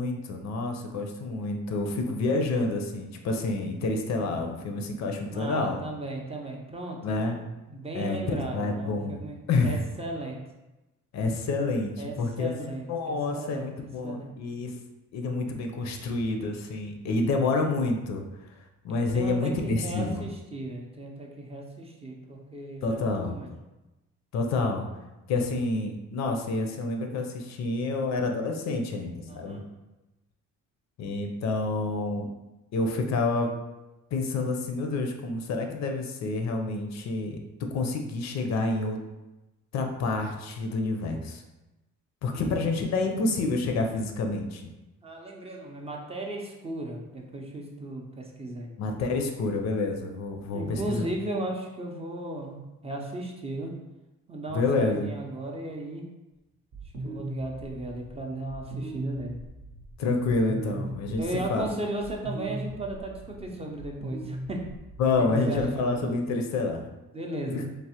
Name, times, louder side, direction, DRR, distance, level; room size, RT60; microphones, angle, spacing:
voice 1, 0.0-5.8 7.0-7.4 7.9-9.2 9.5-9.8 11.1-12.5 12.9-14.8 15.1-18.2 18.8-20.3 22.8-23.4 24.3-24.9 25.3-29.6 31.0-32.3 32.7-33.6 34.1-39.0 39.7-41.4 42.2-44.7 48.8-51.1 54.5-55.1 60.0-61.2 61.5-61.7 65.0-66.9 67.5-67.6, left 3 dB, 65° left, 3 dB, 0.5 m, -28 dB
voice 2, 5.3-7.1 7.7-10.4 12.0-14.3 19.1-23.5 29.3-29.7 42.3-43.1 45.0-48.7 50.5-53.7 54.3-56.0 57.0-59.4 61.2-64.6 65.2-65.9 67.1-67.7, right 2 dB, 20° right, 0 dB, 0.4 m, -36 dB
sound 1, 56.7-65.8, right 1 dB, 65° right, 0.7 m, -39 dB
3.2 x 2.0 x 2.8 m, 1.0 s
cardioid pair, 90°, 30 cm